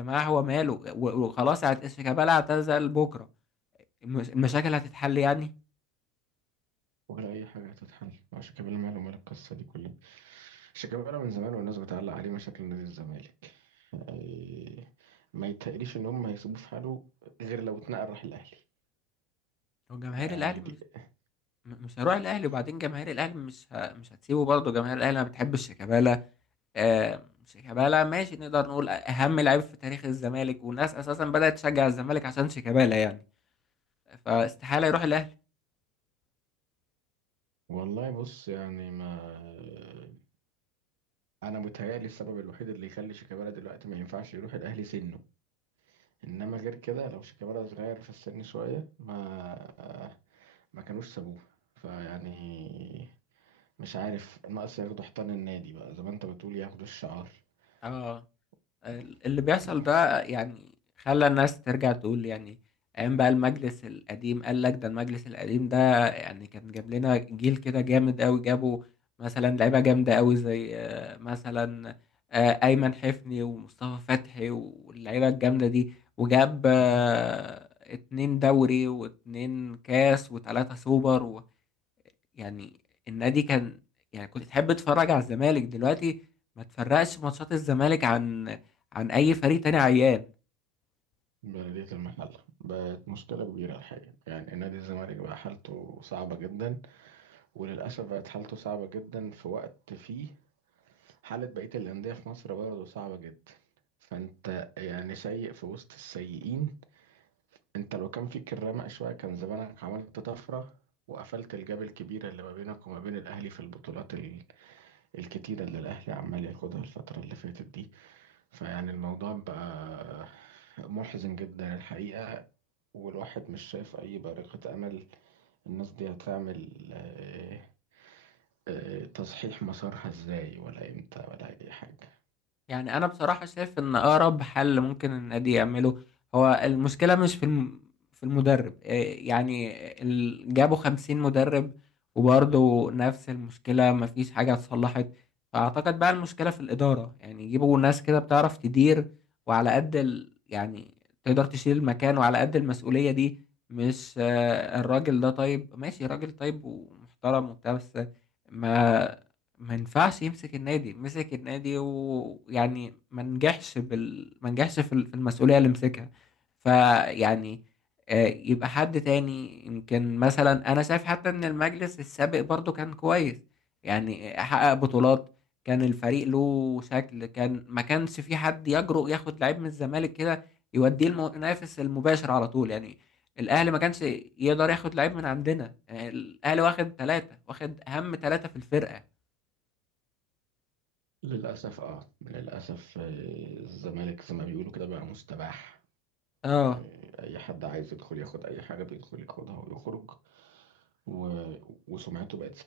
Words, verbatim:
جماعة هو ماله و وخلاص اعت شيكابالا اعتزل بكرة، المش المشاكل هتتحل يعني؟ ولا أي حاجة هتتحل مع شيكابالا، ماله مال القصة دي كلها. شيكابالا من زمان والناس بتعلق عليه مشاكل نادي الزمالك. يعني ما يتهيأليش إن هم هيسيبوه في حاله غير لو اتنقل راح الأهلي. هو جماهير يعني الأهلي مش دي م مش هيروح الأهلي، وبعدين جماهير الأهلي مش ه مش هتسيبه برضه، جماهير الأهلي ما بتحبش شيكابالا. آآ شيكابالا ماشي نقدر نقول أهم لعيب في تاريخ الزمالك، والناس أساسًا بدأت تشجع الزمالك عشان شيكابالا يعني، فاستحالة يروح الأهلي. والله بص يعني ما أنا متهيألي السبب الوحيد اللي يخلي شيكابالا دلوقتي ما ينفعش يروح الأهلي سنه. إنما غير كده لو شيكابالا صغير في السن شوية ما ما كانوش سابوه. فيعني مش عارف، ناقص ياخدوا حيطان النادي بقى زي ما انت بتقول، ياخدوا الشعار. آه. ال اللي بيحصل ده يعني خلّى الناس ترجع تقول يعني أيام بقى المجلس القديم، قال لك ده المجلس القديم ده يعني كان جاب لنا جيل كده جامد أوي، جابوا مثلًا لعيبة جامدة أوي زي آه، مثلًا آآ أيمن حفني ومصطفى فتحي واللعيبة الجامدة دي، وجاب اتنين دوري و2 كاس و3 سوبر و يعني النادي كان يعني كنت تحب تتفرج على الزمالك. دلوقتي ما تفرقش ماتشات الزمالك عن عن اي فريق تاني عيان. بلدية المحلة بقت مشكلة كبيرة الحقيقة. يعني نادي الزمالك بقى حالته صعبة جدا، وللأسف بقت حالته صعبة جدا في وقت فيه حالة بقية الأندية في مصر برضه صعبة جدا. فأنت يعني سيء في وسط السيئين. أنت لو كان فيك الرمق شوية كان زمانك عملت طفرة وقفلت الجاب الكبيرة اللي ما بينك وما بين الأهلي في البطولات ال- الكتيرة اللي الأهلي عمال ياخدها الفترة اللي فاتت دي. فيعني الموضوع بقى محزن جدا الحقيقة، والواحد مش شايف أي بارقة أمل الناس دي هتعمل آه، آه، تصحيح مسارها ازاي ولا امتى ولا أي حاجة. يعني انا بصراحة شايف ان اقرب حل ممكن النادي يعمله، هو المشكلة مش في الم... في المدرب إيه يعني ال- جابوا خمسين مدرب وبرضه نفس المشكلة، مفيش حاجة اتصلحت. فاعتقد بقى المشكلة في الإدارة، يعني يجيبوا ناس كده بتعرف تدير وعلى قد ال... يعني تقدر تشيل المكان وعلى قد المسؤولية دي. مش آه، الراجل ده طيب ماشي، راجل طيب ومحترم وبتاع، بس ما ما ينفعش يمسك النادي. مسك النادي ويعني ما نجحش بال... ما نجحش في ال- في المسؤولية اللي مسكها. فيعني آه، يبقى حد تاني يمكن. مثلا انا شايف حتى ان المجلس السابق برضو كان كويس، يعني حقق بطولات، كان الفريق له شكل، كان ما كانش في حد يجرؤ ياخد لعيب من الزمالك كده يوديه المنافس المباشر على طول يعني. الاهلي ما كانش يقدر ياخد لعيب من عندنا، يعني الاهلي واخد ثلاثة، واخد اهم ثلاثة في الفرقة. للأسف اه للأسف آه، الزمالك زي ما بيقولوا كده بقى مستباح. اه. آه، أي حد عايز يدخل ياخد أي حاجة بيدخل ياخدها ويخرج و... وسمعته بقت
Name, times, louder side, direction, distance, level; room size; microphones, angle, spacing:
voice 1, 0.0-3.1 4.0-5.5 19.9-20.7 21.7-24.0 24.3-26.2 26.7-27.2 27.6-33.2 34.3-35.3 57.8-58.2 58.8-60.6 61.1-62.5 63.0-68.8 69.2-71.9 72.3-75.8 76.2-77.6 77.9-81.4 82.4-82.7 83.1-83.7 84.1-86.1 86.8-88.6 88.9-90.2 132.7-135.9 136.3-137.8 138.2-141.7 142.2-145.0 145.5-149.0 149.5-150.2 150.5-150.8 151.3-153.3 153.7-156.9 157.2-158.1 158.5-159.1 159.6-166.1 166.6-167.6 168.1-171.9 172.2-173.3 173.8-175.2 175.7-180.4 180.7-182.9 183.4-187.2 187.5-189.0 196.4-196.8, left 6 dB, 35° left, 0.6 m, -26 dB
voice 2, 7.1-18.6 20.2-21.1 37.7-40.2 41.4-45.2 46.2-51.5 51.8-53.1 53.5-57.8 58.9-59.1 59.8-59.9 76.8-77.0 91.4-100.4 101.0-103.6 104.0-107.3 107.7-110.7 111.1-122.4 122.9-127.7 127.9-128.4 128.7-132.2 191.2-195.8 196.6-202.6, right 8 dB, 75° right, 0.6 m, -38 dB
5.5 x 2.2 x 4.1 m
hypercardioid pair, 90°, 0 cm